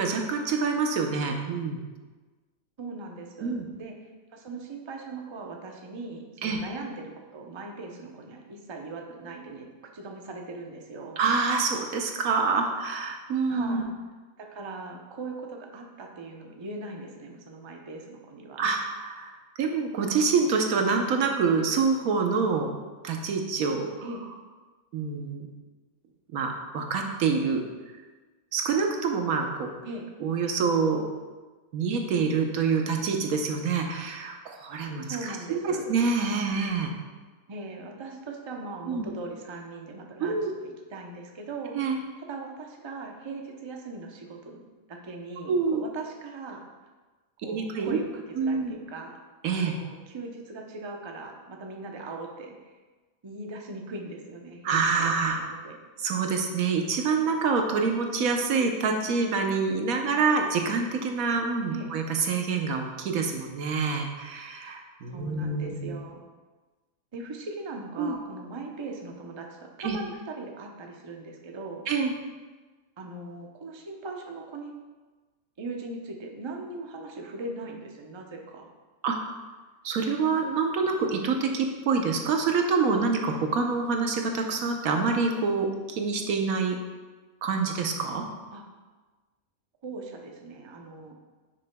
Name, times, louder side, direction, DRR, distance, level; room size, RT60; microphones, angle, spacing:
voice 1, 0.0-1.8 3.4-3.6 6.4-6.6 11.2-13.9 18.6-19.3 19.6-22.7 23.0-23.9 24.9-25.5 26.3-27.6 28.5-29.7 30.2-31.0 31.7-36.9 38.9-39.1 40.2-40.5 41.7-42.0 45.5-45.8 47.4-48.0 48.4-48.7 49.4-49.7 54.6-55.4 56.0-65.9 68.0-68.2 69.8-70.0 71.9-72.1 79.0-79.2 79.8-86.8 87.4-88.3, right 5 dB, 85° right, 3 dB, 1.3 m, -26 dB
voice 2, 2.8-9.7 9.9-11.2 13.5-13.9 14.4-18.7 24.0-24.2 29.8-30.1 35.0-35.9 37.5-40.4 40.9-41.7 42.3-44.6 44.9-46.6 47.4-49.2 49.7-52.6 53.2-55.8 61.7-61.9 65.1-66.2 67.1-71.8 73.0-74.7 75.6-78.7 88.5-88.6 89.8-91.1, right 3 dB, 30° right, 1 dB, 0.5 m, -40 dB
9.7 x 6.4 x 2.2 m, 1.3 s
omnidirectional pair, 1.4 m